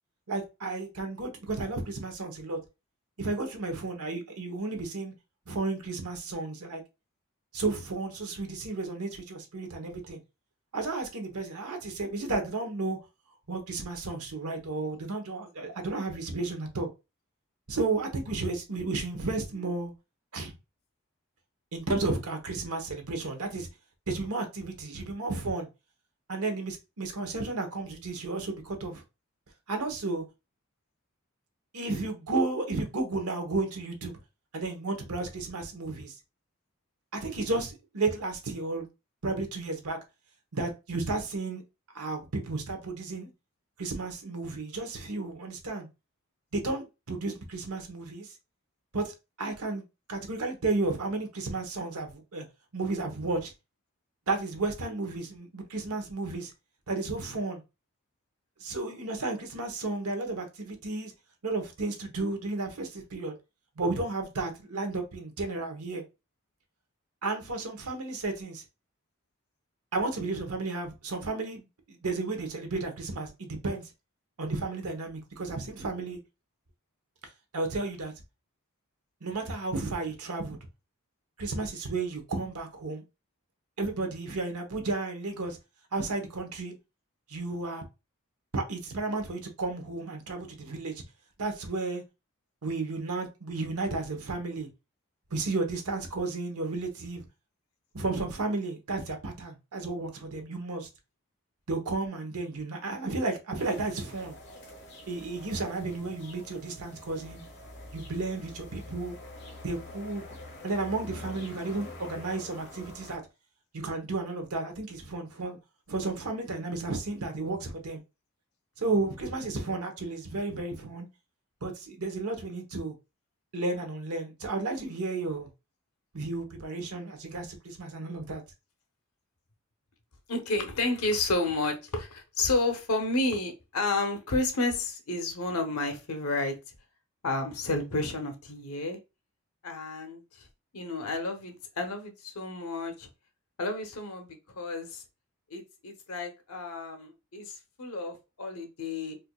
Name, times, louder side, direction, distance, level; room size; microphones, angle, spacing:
voice 1, 0.3-2.6 3.2-5.1 5.5-6.8 7.5-10.2 10.7-13.0 13.5-16.9 17.7-19.9 20.3-20.5 21.7-23.7 24.1-25.7 26.3-29.0 29.7-30.2 31.7-34.1 34.5-36.2 37.1-38.9 39.2-40.0 40.5-41.6 41.9-43.3 43.8-45.9 46.5-48.3 48.9-49.1 49.4-49.8 50.1-52.4 52.7-53.5 54.3-56.5 56.9-57.6 58.6-61.1 61.4-63.3 63.8-66.0 67.2-68.6 69.9-73.9 74.4-76.2 77.5-78.1 79.2-80.6 81.4-83.0 83.8-85.6 85.9-86.7 87.3-87.8 88.5-90.9 91.4-92.0 92.6-94.7 95.3-97.2 97.9-100.9 101.7-104.3 105.1-107.4 107.9-109.2 109.6-110.2 110.6-113.2 113.7-115.6 115.9-118.0 118.8-121.1 121.6-122.9 123.5-125.5 126.1-128.4, right 3 dB, 85° right, 1.0 m, -33 dB
sound 1, 103.6-113.2, left 1 dB, 55° left, 1.1 m, -46 dB
voice 2, 130.3-136.6 137.2-139.0 139.6-140.4 140.7-143.1 143.6-145.0 145.5-149.2, left 2 dB, 85° left, 0.9 m, -31 dB
4.4 x 2.6 x 2.2 m
head